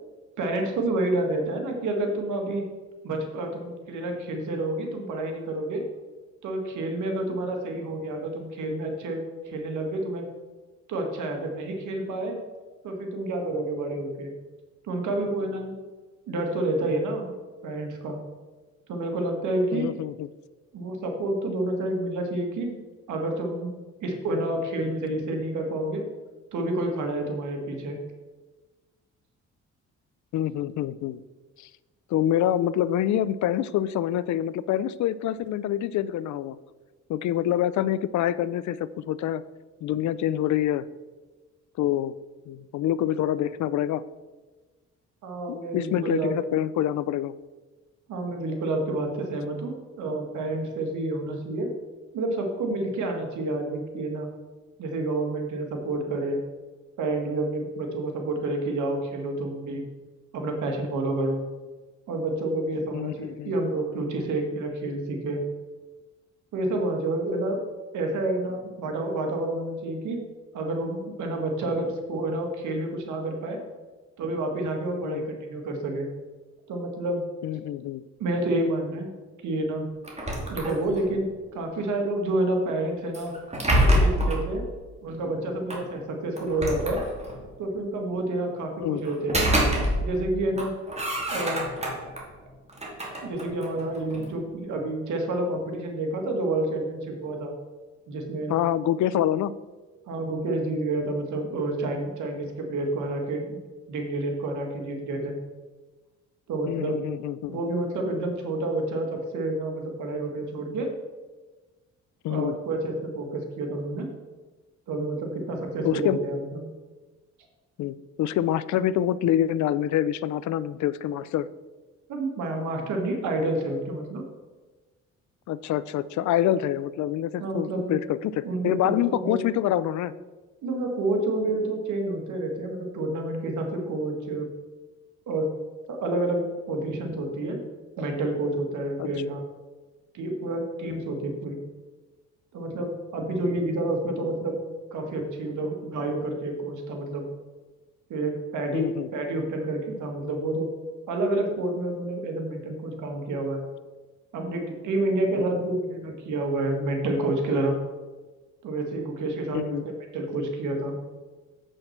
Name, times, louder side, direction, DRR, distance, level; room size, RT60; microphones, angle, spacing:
voice 1, 0.4-2.6 3.0-5.8 6.4-9.2 9.5-10.2 10.9-12.4 12.8-14.3 14.9-15.8 16.3-17.3 17.6-18.2 18.9-19.9 20.7-22.7 23.1-23.7 24.0-26.0 26.5-28.0 45.2-46.3 48.1-51.7 52.1-54.3 54.8-56.4 57.0-59.8 60.3-61.4 62.1-63.1 63.5-65.4 66.5-67.6 67.9-70.2 70.5-73.6 74.2-76.1 76.7-77.2 78.2-79.1 79.4-79.9 80.5-81.3 81.5-83.3 83.7-84.6 85.0-87.0 87.6-89.4 90.0-90.7 91.3-91.7 93.2-97.5 98.1-98.5 100.1-103.6 103.9-105.4 106.5-107.0 107.5-110.9 112.3-114.1 114.9-116.7 122.1-124.2 127.4-128.0 128.4-129.4 130.6-134.5 135.3-135.5 135.9-137.6 138.0-139.4 140.1-141.6 142.5-144.6 144.9-147.3 148.1-150.7 151.1-153.6 154.3-157.8 158.6-161.0, right 2 dB, 75° right, 2 dB, 1.9 m, -29 dB
voice 2, 19.7-20.3 30.3-31.2 31.6-31.7 32.1-36.6 37.1-39.4 39.8-40.9 41.8-42.1 42.5-44.0 45.5-47.3 62.9-63.5 75.0-75.2 77.4-78.0 88.8-89.0 98.5-99.5 106.7-107.6 112.2-112.6 115.8-116.2 117.8-121.5 125.5-130.1 139.0-139.1 148.7-149.1 159.5-159.9, left 11 dB, 70° left, 17 dB, 0.5 m, -26 dB
sound 1, 80.0-81.2 83.1-84.5 85.7-85.8 86.4-87.5 89.0-90.3 90.6-92.2 92.7-94.3, equal, 20° right, 2.7 m, -26 dB
7.8 x 6.3 x 5.8 m, 1.3 s
cardioid pair, 90°, 30 cm